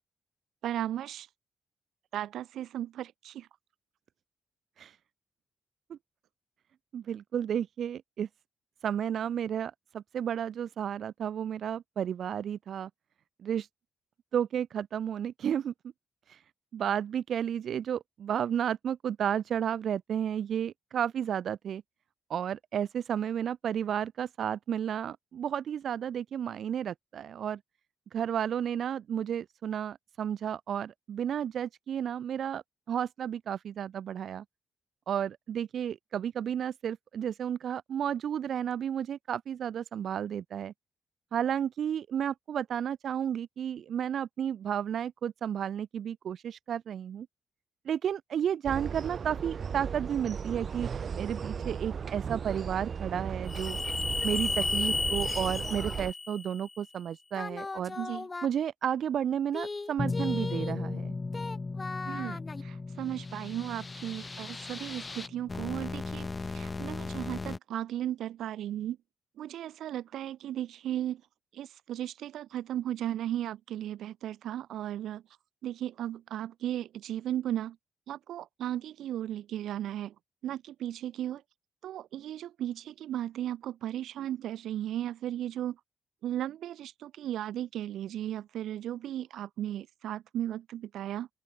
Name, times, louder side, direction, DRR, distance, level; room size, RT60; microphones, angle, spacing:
voice 1, 0.6-1.3 2.1-3.5 58.0-58.3 62.0-69.0 69.4-71.2 71.5-75.2 75.6-77.8 78.1-80.1 80.4-81.4 81.8-85.8 86.2-91.3, right 12 dB, 85° right, 2.0 m, -36 dB
voice 2, 6.9-8.3 8.8-12.9 13.4-13.7 14.3-15.7 16.3-16.4 16.7-21.8 22.3-27.6 28.1-34.4 35.1-40.7 41.3-47.3 47.8-53.8 54.2-58.0 58.4-61.1, right 9 dB, 60° right, 0.7 m, -32 dB
sound 1, 48.7-56.1, right 6 dB, 45° right, 1.0 m, -36 dB
sound 2, 53.5-56.8 57.4-58.5 59.5-67.6, left 3 dB, 20° left, 0.7 m, -35 dB
open air
cardioid pair, 130°, 0 cm